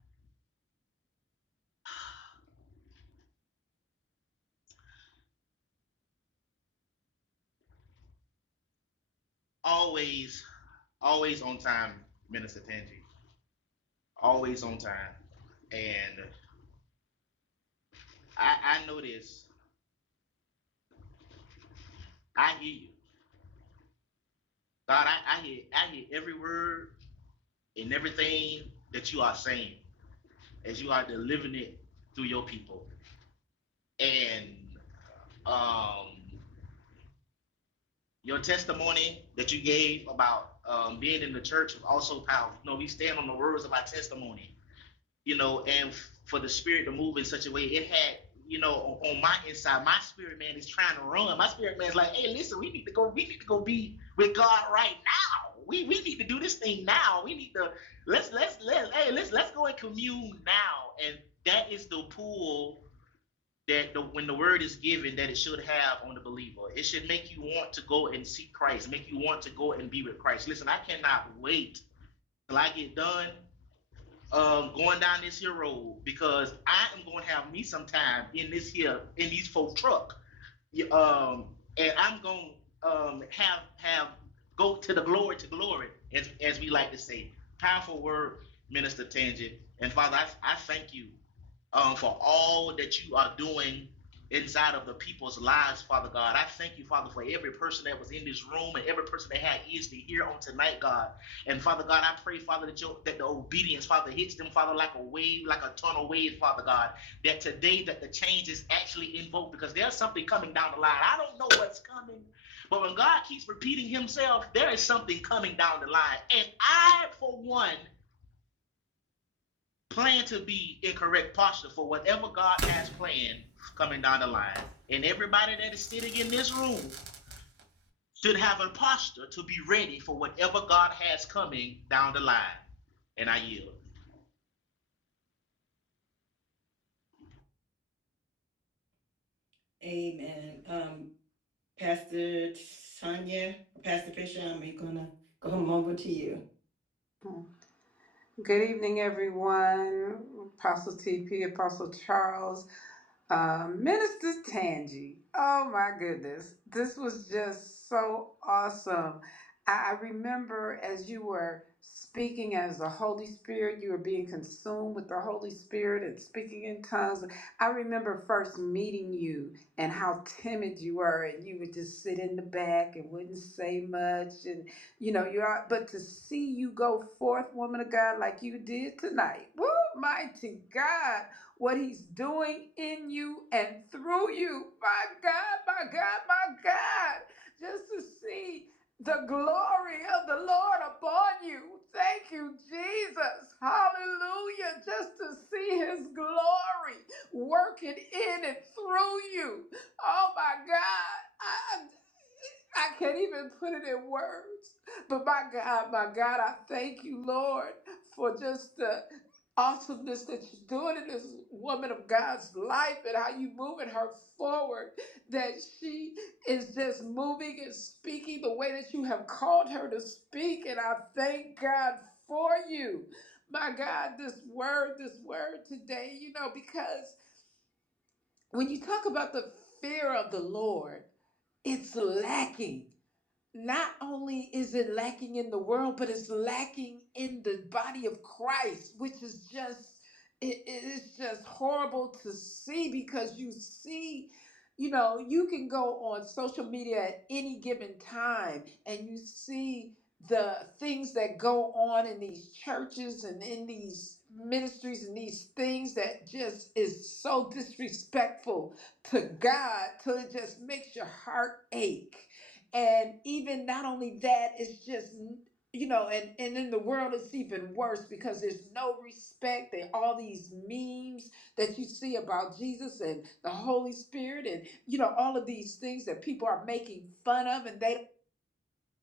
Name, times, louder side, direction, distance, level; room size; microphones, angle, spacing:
voice 1, 1.9-2.3 9.6-10.6 11.0-12.0 12.3-13.0 14.2-15.1 15.7-16.3 17.9-18.0 18.4-19.4 21.9-22.1 22.4-22.9 24.9-26.9 27.8-29.7 30.6-31.7 32.2-32.9 34.0-34.8 35.4-36.3 38.2-44.5 45.3-48.2 48.4-53.9 54.2-61.2 61.5-62.7 63.7-71.7 72.5-73.4 74.3-80.1 80.4-81.5 81.8-82.5 82.8-84.1 84.6-87.3 87.6-88.4 88.7-91.1 91.7-93.9 94.3-117.9 119.9-127.0 128.2-132.6 133.2-133.7, left 7 dB, 80° left, 0.4 m, -29 dB
Crackle / Fireworks, 122.6-123.7 124.6-124.8 125.8-127.8, right 3 dB, 70° right, 0.6 m, -39 dB
voice 2, 139.8-141.0 141.8-143.6 143.8-145.1 145.4-146.4, equal, 90° right, 1.1 m, -34 dB
voice 3, 148.4-153.0 153.3-161.6 161.8-188.6 189.0-201.9 202.4-204.6 204.9-209.2 209.6-222.0 222.3-227.1 228.5-229.5 229.8-231.0 231.6-232.9 233.5-244.5 244.8-249.9 250.3-265.4 265.7-278.0, left 1 dB, 10° left, 0.4 m, -33 dB
5.0 x 2.0 x 2.3 m
head